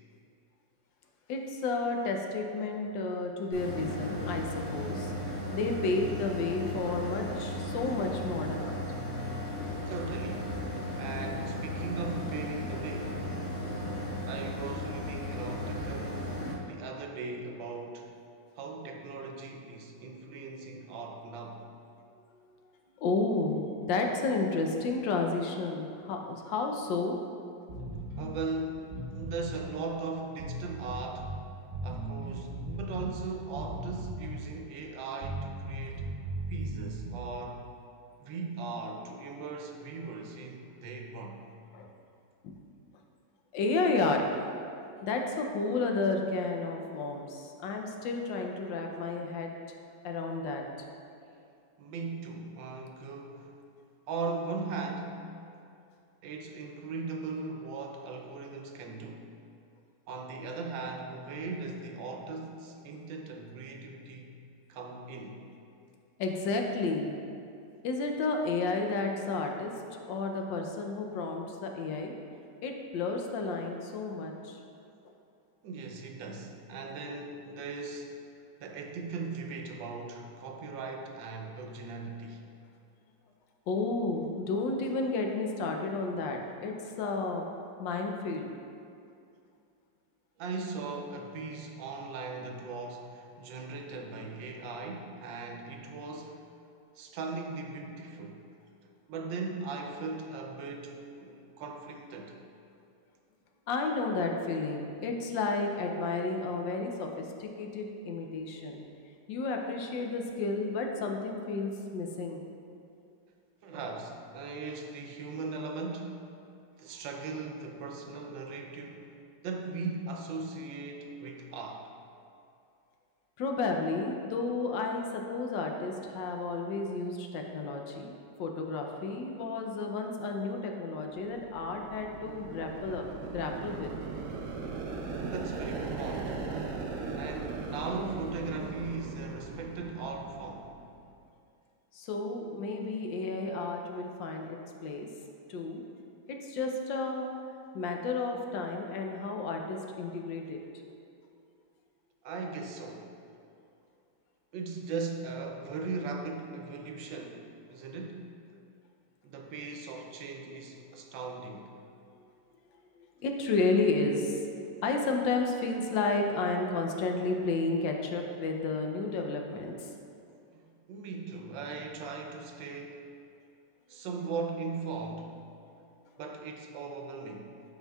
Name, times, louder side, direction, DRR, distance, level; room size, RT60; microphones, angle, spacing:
voice 1, 1.3-5.1 5.5-8.8 23.0-27.2 41.7-41.9 43.5-44.2 45.0-49.5 50.0-50.7 66.2-67.2 67.8-72.1 72.6-74.6 83.7-87.5 87.8-88.5 103.7-108.8 109.3-112.5 123.4-128.1 128.4-133.9 141.9-145.1 145.5-145.8 146.3-147.3 147.7-150.8 163.0-164.4 164.8-169.9, left 3 dB, 85° left, 3 dB, 1.4 m, -32 dB
sound 1, 3.5-16.5, left 1 dB, 60° left, 1.9 m, -36 dB
voice 2, 9.7-10.6 11.0-13.3 14.3-16.3 16.7-18.1 18.6-21.6 28.2-31.4 31.8-36.1 36.5-37.7 38.2-41.4 45.0-45.1 51.2-51.3 51.8-53.5 54.1-55.3 56.2-59.3 60.1-64.3 64.7-65.4 75.6-78.2 78.6-82.4 90.4-96.5 97.0-98.4 99.1-102.4 113.6-116.3 116.8-119.1 119.4-121.9 135.2-136.4 136.8-140.7 152.2-153.1 154.5-158.3 159.2-161.7 170.5-173.1 173.9-175.4 176.2-177.5, right 4 dB, 85° right, 3 dB, 1.4 m, -39 dB
sound 2, 27.7-28.4 28.8-29.6 30.4-31.4 31.7-33.2 33.5-34.5 35.2-37.3, right 1 dB, 30° right, 1.0 m, -37 dB
sound 3, 131.2-141.0, right 4 dB, 70° right, 0.8 m, -39 dB
11.5 x 4.4 x 2.3 m, 2.5 s
omnidirectional pair, 2.0 m